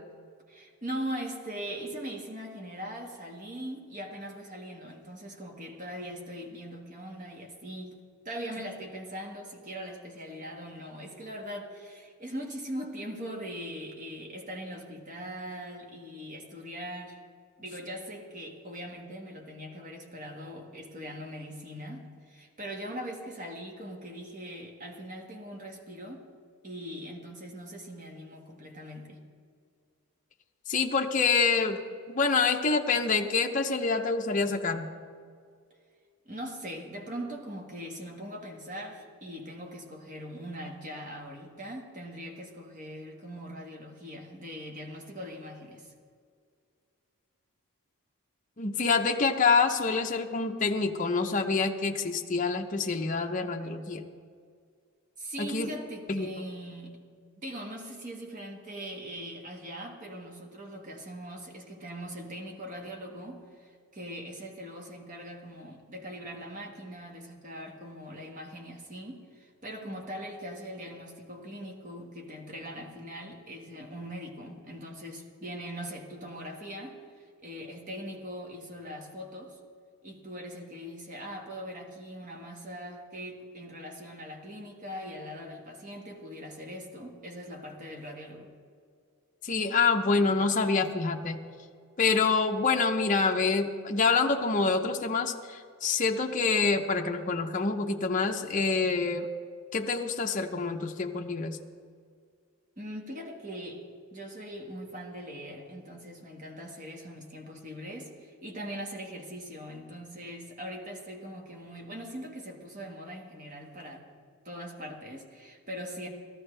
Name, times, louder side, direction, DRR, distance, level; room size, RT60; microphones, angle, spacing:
voice 1, 0.5-17.2 17.6-26.2 26.6-29.2 36.2-45.9 55.2-57.0 57.4-77.0 77.4-79.6 80.0-88.5 102.8-103.8 104.1-114.1 114.4-116.1, equal, 35° right, 2 dB, 1.6 m, -41 dB
voice 2, 30.7-31.8 32.1-34.9 48.6-54.1 55.4-55.7 56.1-56.3 89.4-91.4 92.0-99.3 99.7-101.6, left 4 dB, 35° left, 3 dB, 0.7 m, -26 dB
17.0 x 14.0 x 3.3 m, 2.2 s
head